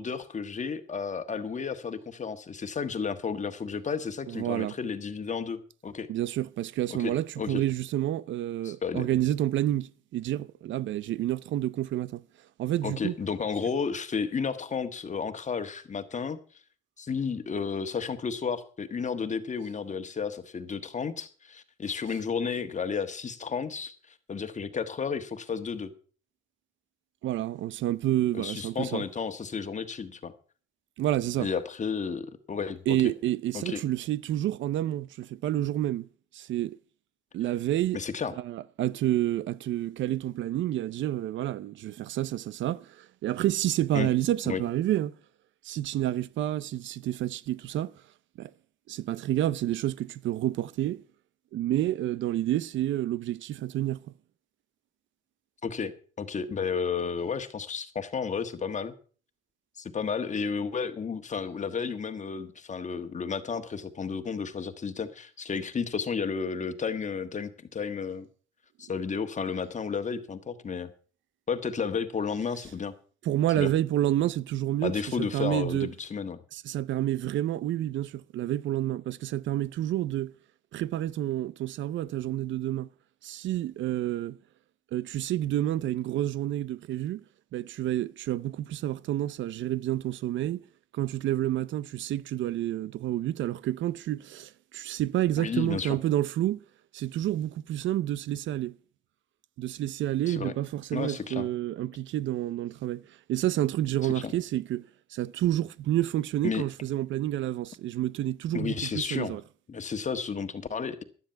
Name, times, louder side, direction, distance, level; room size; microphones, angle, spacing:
voice 1, 0.0-6.1 6.9-7.6 8.6-9.1 12.8-16.4 17.0-25.9 28.3-30.3 31.4-33.0 33.5-33.8 37.9-38.4 43.9-44.1 44.4-44.6 55.6-55.9 56.2-58.9 59.8-68.3 68.8-70.9 71.5-72.9 73.5-73.7 74.8-76.4 95.4-96.0 100.3-100.5 100.9-101.5 104.0-104.3 106.4-106.6 108.5-109.4 109.7-111.0, left 6 dB, 35° left, 1.4 m, -32 dB
voice 2, 4.3-4.8 6.1-12.2 12.6-13.2 27.2-29.0 31.0-31.5 32.9-36.1 36.3-36.8 37.3-38.0 38.4-45.2 45.6-47.9 48.4-48.5 48.9-51.0 51.5-54.0 73.2-75.9 76.5-80.3 80.7-82.9 83.2-84.4 84.9-87.2 87.5-90.7 90.9-96.6 96.9-98.8 99.6-109.4, right 13 dB, 70° right, 0.5 m, -29 dB
12.0 x 10.5 x 5.7 m
cardioid pair, 90°, 20 cm